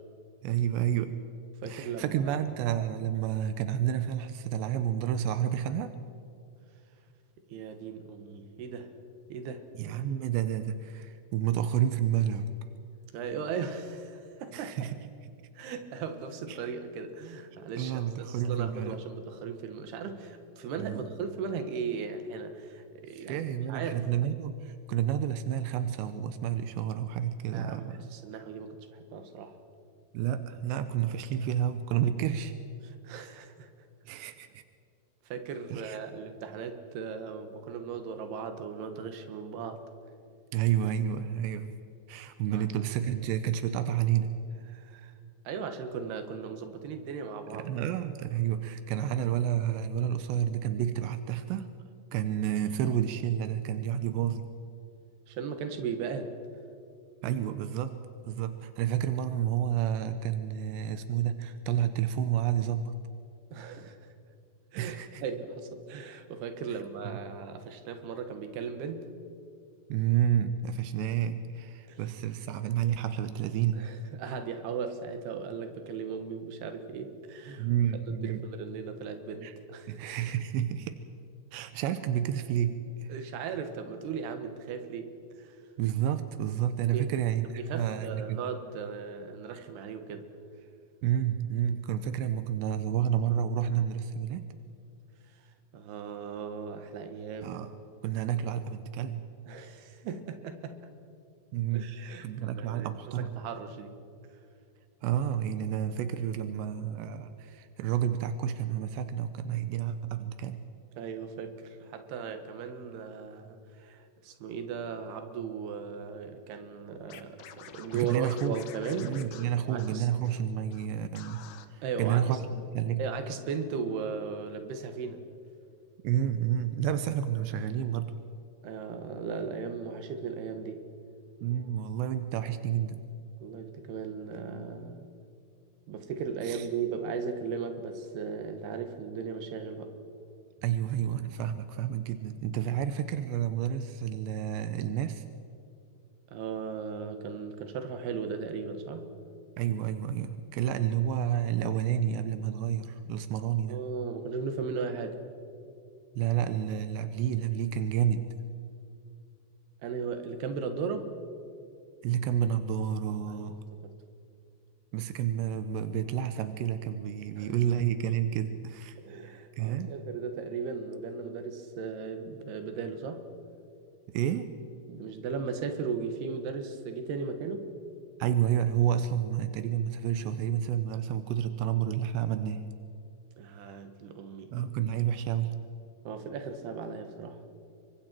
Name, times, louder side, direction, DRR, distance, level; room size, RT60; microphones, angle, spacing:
voice 1, 0.4-1.2 1.6-5.9 9.8-12.5 14.5-15.0 16.5-16.6 17.8-19.0 20.8-21.1 23.1-28.1 30.1-32.5 34.1-34.6 35.7-36.0 40.5-41.8 42.1-44.3 44.6-45.1 47.5-51.7 52.1-54.5 57.2-58.0 58.2-62.9 64.8-65.2 67.0-67.2 69.9-73.8 77.6-78.4 79.4-79.5 79.9-81.0 81.5-83.1 85.8-88.4 91.0-94.5 97.4-97.7 98.0-99.3 101.5-101.9 102.2-103.4 105.0-110.6 117.9-118.5 119.0-121.4 121.7-123.0 126.0-128.1 131.4-133.0 136.4-136.7 140.6-145.2 149.6-153.8 156.2-158.2 162.0-163.6 164.9-169.0 169.6-169.9 174.1-174.5 178.2-182.7 184.5-185.6, right 10 dB, 90° right, 10 dB, 3.0 m, -30 dB
voice 2, 1.6-2.4 7.5-8.9 9.3-9.6 13.1-14.9 15.6-24.0 27.5-29.6 32.8-33.7 35.3-39.8 42.5-42.6 43.0-43.2 45.4-47.7 55.3-56.3 63.5-64.0 64.7-69.1 71.9-72.0 73.7-77.7 78.2-80.0 83.1-85.1 85.4-85.6 86.9-90.3 95.7-97.5 99.5-100.8 101.7-102.9 103.4-103.9 111.0-119.2 119.6-120.1 121.8-122.4 123.0-125.2 128.6-130.8 133.4-135.1 135.9-139.9 146.3-149.2 153.7-155.2 159.8-161.1 163.3-163.9 167.4-167.5 169.0-173.3 174.9-177.7 183.4-184.5 186.0-187.4, right 5 dB, 75° right, 7 dB, 3.4 m, -37 dB
Scratching (performance technique), 117.1-120.4 120.7-120.9 121.1-121.7, left 10 dB, 85° left, 1.7 m, -49 dB
28.5 x 24.0 x 4.5 m, 2.6 s
omnidirectional pair, 4.9 m